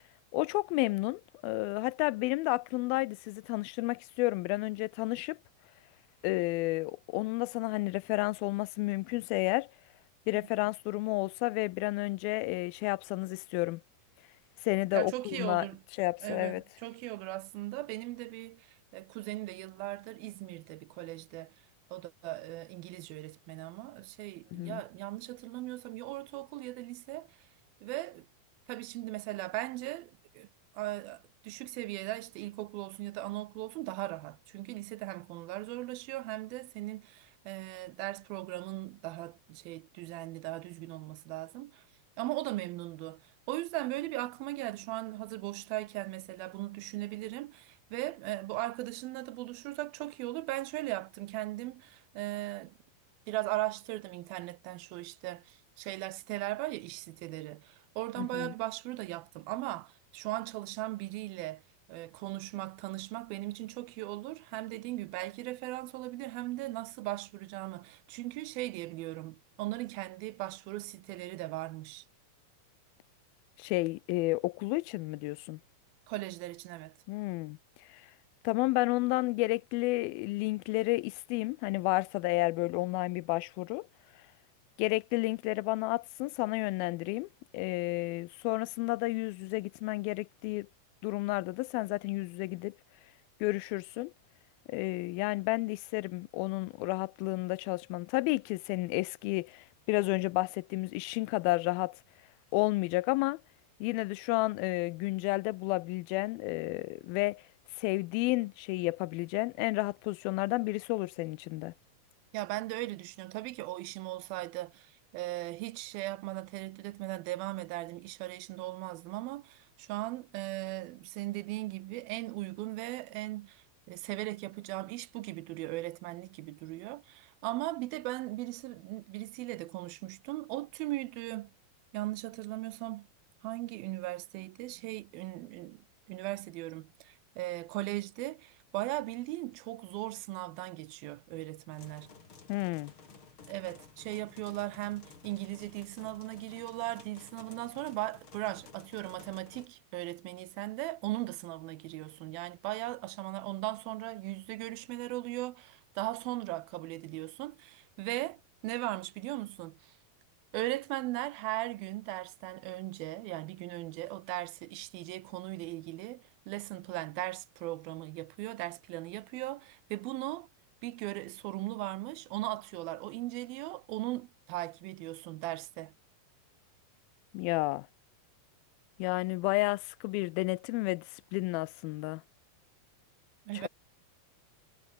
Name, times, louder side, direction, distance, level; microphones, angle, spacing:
voice 1, 0.3-5.4 6.2-9.7 10.3-13.8 14.6-15.7 16.0-16.6 24.5-24.8 58.2-58.5 73.6-75.6 77.1-77.6 77.9-78.0 78.4-83.9 84.8-90.7 91.0-92.7 93.4-94.1 94.7-102.0 102.5-103.4 103.8-107.4 107.8-111.7 142.5-142.9 177.3-177.9 179.0-182.2 183.6-183.7, left 22 dB, 85° left, 2.4 m, -31 dB
voice 2, 14.9-15.8 16.2-21.5 21.9-27.4 27.8-28.3 28.7-30.5 30.7-41.9 42.2-52.7 53.3-61.6 61.9-72.0 76.1-77.0 112.3-131.5 131.9-133.1 133.4-142.1 143.5-160.0 160.5-170.5 170.8-175.9 183.5-183.7, right 18 dB, 85° right, 2.6 m, -38 dB
sound 1, 141.7-149.7, left 5 dB, 35° left, 3.6 m, -55 dB
omnidirectional pair, 4.2 m